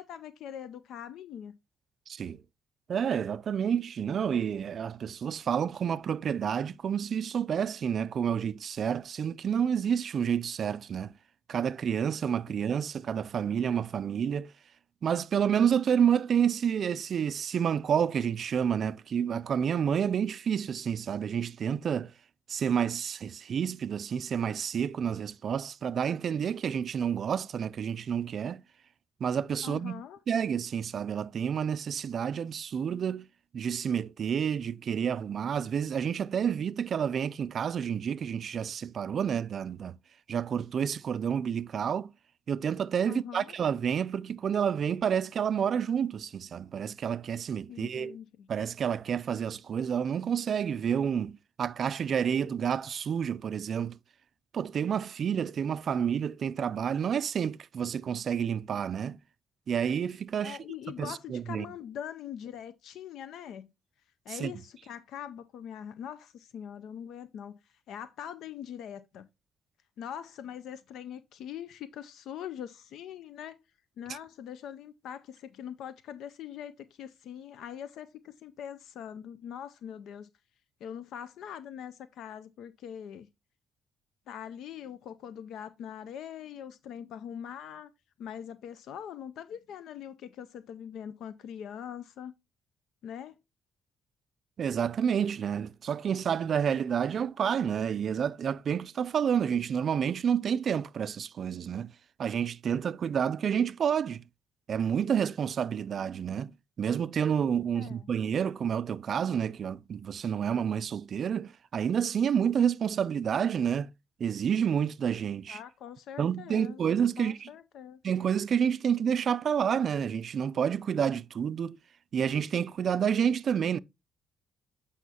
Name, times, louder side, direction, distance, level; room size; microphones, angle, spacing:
voice 1, 0.0-1.6 29.6-30.2 43.1-43.5 47.7-48.5 60.4-63.7 64.3-69.3 70.0-73.6 74.0-80.3 80.8-83.3 84.3-87.9 88.2-92.3 93.0-93.4 107.7-108.1 115.5-116.8 117.2-118.0, left 9 dB, 80° left, 0.4 m, -42 dB
voice 2, 2.1-2.4 2.9-11.1 11.5-14.5 15.0-22.1 22.5-28.6 29.2-30.0 30.3-33.3 33.5-40.0 40.3-42.1 42.5-48.2 48.5-54.0 54.5-59.2 59.7-60.6 61.0-61.7 64.4-64.5 94.6-101.9 102.2-104.2 104.7-106.5 106.8-113.9 114.2-115.6 116.2-117.5 118.0-121.8 122.1-123.8, right 8 dB, 55° right, 0.3 m, -29 dB
8.2 x 5.5 x 2.8 m
cardioid pair, 90°, 0 cm